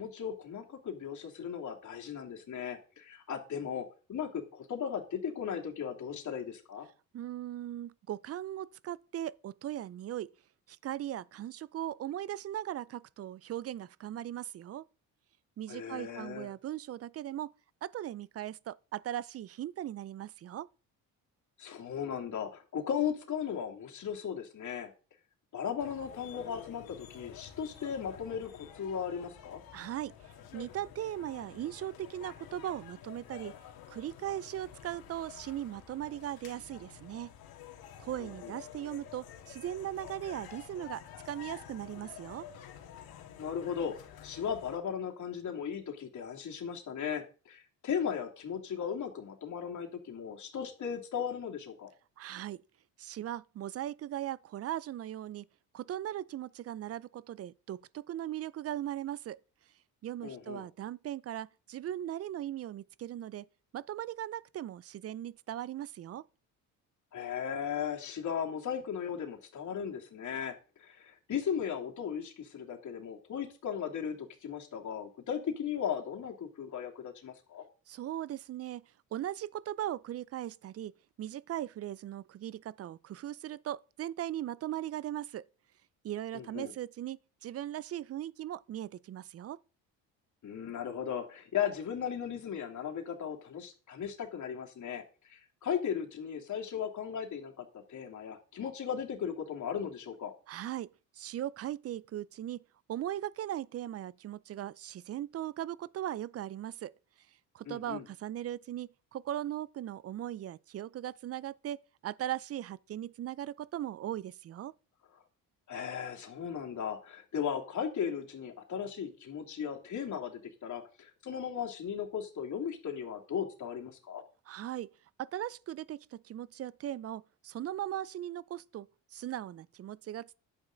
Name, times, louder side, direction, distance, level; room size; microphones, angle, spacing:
voice 1, 0.0-6.9 15.7-16.5 21.6-24.9 25.5-29.6 38.2-38.6 43.4-51.9 60.2-60.7 67.1-77.6 86.3-86.7 90.4-100.3 107.7-108.1 115.7-124.2, left 8 dB, 50° left, 2.8 m, -37 dB
voice 2, 7.1-10.3 10.7-14.9 15.6-17.5 17.8-20.7 29.7-33.5 33.9-37.3 38.0-42.5 52.2-52.6 53.0-55.5 55.7-59.4 60.0-63.5 63.7-66.3 77.9-78.9 79.1-80.9 81.2-85.5 86.0-89.6 100.5-100.9 101.2-102.6 102.9-106.9 107.5-114.8 124.5-124.9 125.2-130.4, right 12 dB, 40° right, 0.5 m, -39 dB
sound 1, 25.8-44.8, left 9 dB, 75° left, 2.2 m, -50 dB
11.0 x 8.7 x 3.9 m
supercardioid pair, 85°, 37 cm